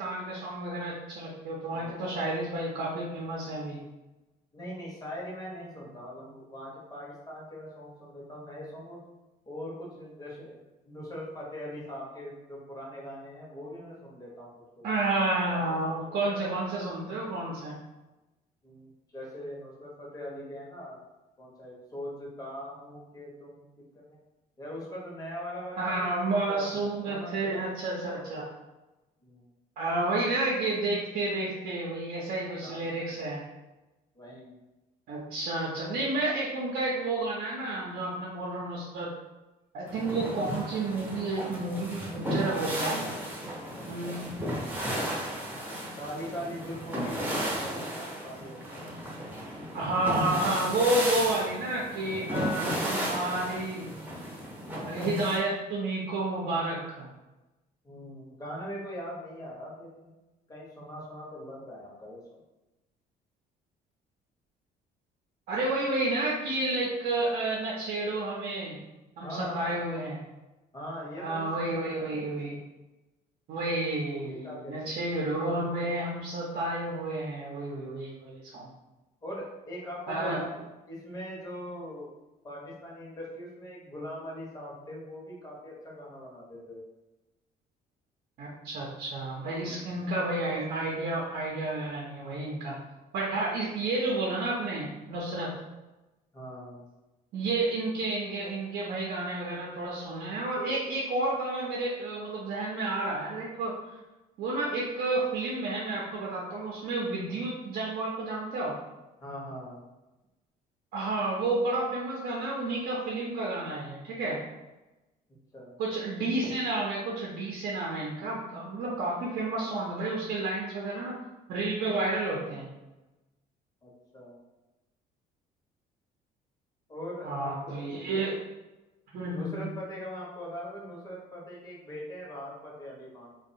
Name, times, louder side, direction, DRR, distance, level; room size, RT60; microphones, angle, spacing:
voice 1, 0.0-3.8 14.8-17.7 25.8-28.5 29.8-33.4 35.1-39.1 39.7-43.0 43.9-44.2 49.7-53.9 54.8-57.1 65.5-68.8 69.2-70.2 71.2-72.5 73.5-78.7 80.1-80.4 88.4-92.7 93.1-95.5 97.3-103.7 104.4-108.7 110.9-114.4 115.8-121.2 121.5-122.7 127.2-128.4 129.1-129.7, right 2 dB, 65° right, -4 dB, 0.6 m, -31 dB
voice 2, 1.7-2.0 4.5-9.0 9.5-14.5 14.8-14.9 15.5-16.4 18.6-21.0 21.4-23.6 23.9-24.2 24.6-26.2 26.5-27.6 29.2-29.5 32.6-33.1 34.1-34.6 43.7-44.3 46.0-48.9 57.8-60.1 60.5-62.4 69.2-69.8 70.7-72.3 74.2-74.9 79.2-82.1 82.4-86.8 89.4-89.9 96.3-96.8 109.2-109.8 115.5-115.8 123.8-124.4 126.9-127.8 128.2-128.3 129.3-133.4, equal, 20° left, -4 dB, 0.8 m, -41 dB
sound 1, 39.9-55.4, equal, 10° right, 0.6 m, -34 dB
2.4 x 2.2 x 2.7 m, 1.0 s
cardioid pair, 110°, 17 cm